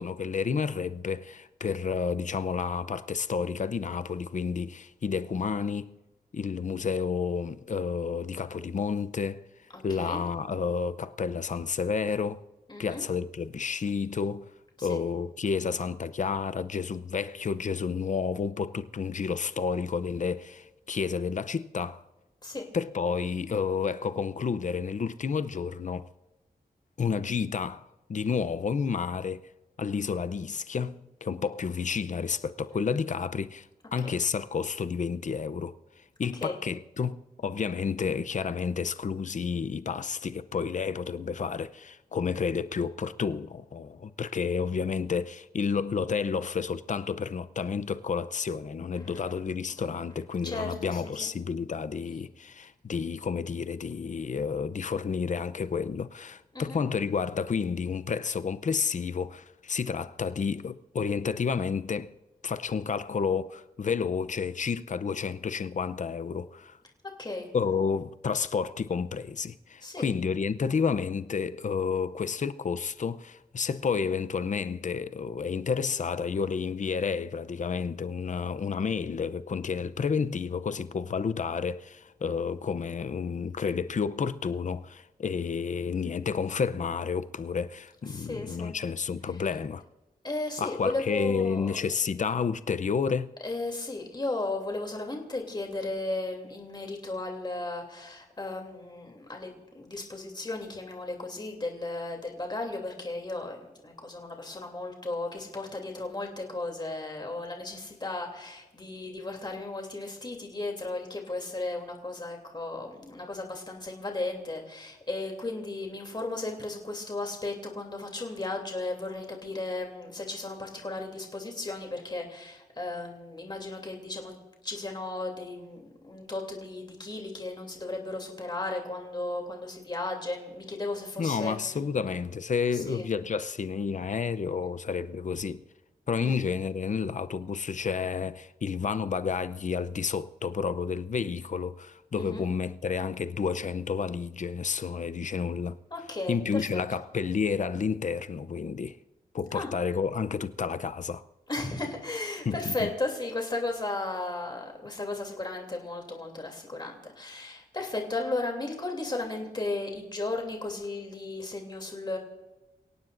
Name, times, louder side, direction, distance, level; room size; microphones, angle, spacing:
voice 1, 0.0-6.0 6.3-9.4 9.8-12.4 12.8-14.5 14.8-22.0 22.7-26.1 27.0-27.8 28.1-29.5 29.8-33.7 33.9-35.8 36.2-62.1 62.4-66.8 67.5-89.8 90.6-93.3 131.2-135.6 136.1-145.8 146.3-149.0 149.3-151.2 152.4-152.9, left 6 dB, 50° left, 0.6 m, -30 dB
voice 2, 9.7-10.2 12.7-13.0 14.8-15.0 22.4-22.7 34.0-34.1 36.4-36.6 50.4-51.3 56.5-56.8 67.0-67.5 69.8-70.1 88.1-88.8 90.2-91.8 93.4-124.3 124.6-131.5 132.7-133.1 136.2-136.4 142.1-142.4 145.9-146.8 149.5-149.7 151.5-162.2, left 2 dB, 25° left, 2.9 m, -35 dB
29.5 x 17.5 x 2.6 m
wide cardioid pair, 125°, 16 cm